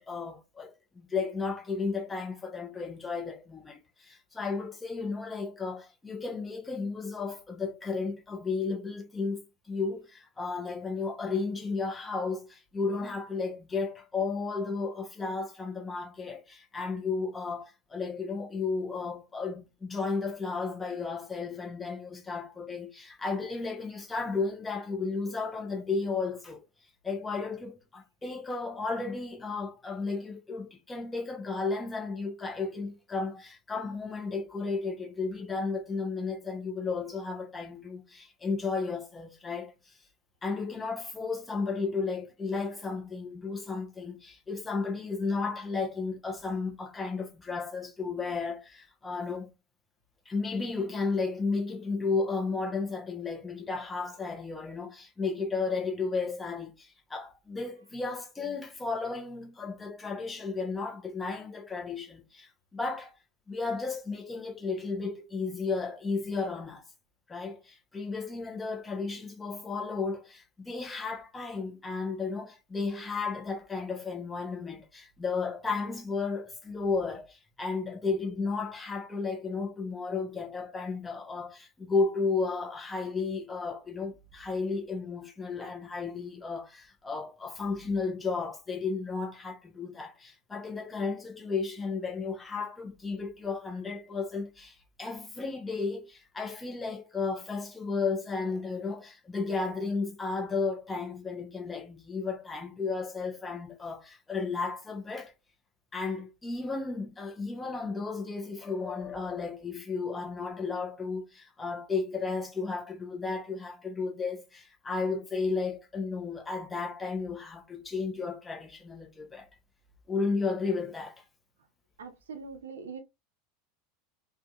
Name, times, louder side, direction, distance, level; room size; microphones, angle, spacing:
voice 1, 0.0-9.4 9.7-26.6 27.0-39.7 40.4-49.5 50.3-63.1 63.5-66.9 67.3-105.3 105.9-119.5 120.1-121.2, left 4 dB, 15° left, 0.7 m, -33 dB
voice 2, 122.0-123.0, right 5 dB, 90° right, 0.4 m, -42 dB
2.6 x 2.4 x 2.3 m
hypercardioid pair, 95°, 0 cm